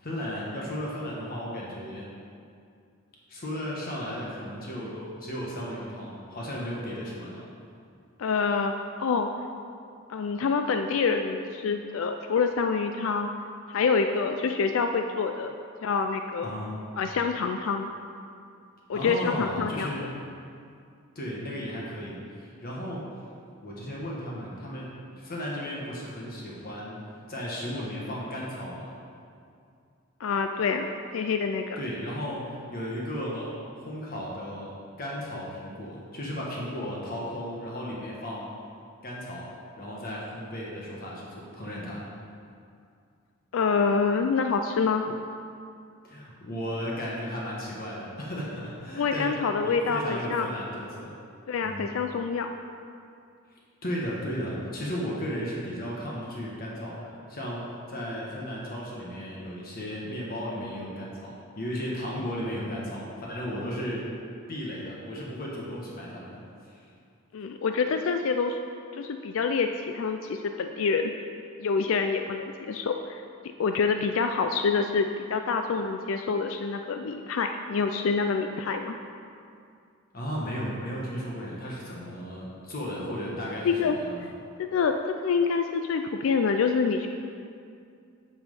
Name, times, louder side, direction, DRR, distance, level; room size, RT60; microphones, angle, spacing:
voice 1, 0.0-2.1 3.3-7.5 16.4-16.8 18.9-20.1 21.1-23.1 23.6-28.9 31.8-34.7 35.0-38.5 39.0-39.5 39.8-42.0 46.0-49.4 49.6-51.2 51.6-51.9 53.8-64.2 64.5-66.8 80.1-84.3, equal, 45° left, -4 dB, 1.3 m, -35 dB
voice 2, 8.2-8.7 9.0-9.3 10.1-13.3 13.7-15.5 15.8-16.5 17.0-17.9 18.9-20.1 30.2-31.8 43.5-45.2 49.0-50.5 51.5-52.5 67.3-68.6 68.9-71.1 71.6-73.2 73.6-78.9 83.6-84.0 84.7-84.9 85.2-87.1, left 5 dB, 70° left, 6 dB, 0.4 m, -26 dB
8.7 x 5.6 x 5.3 m, 2.4 s
head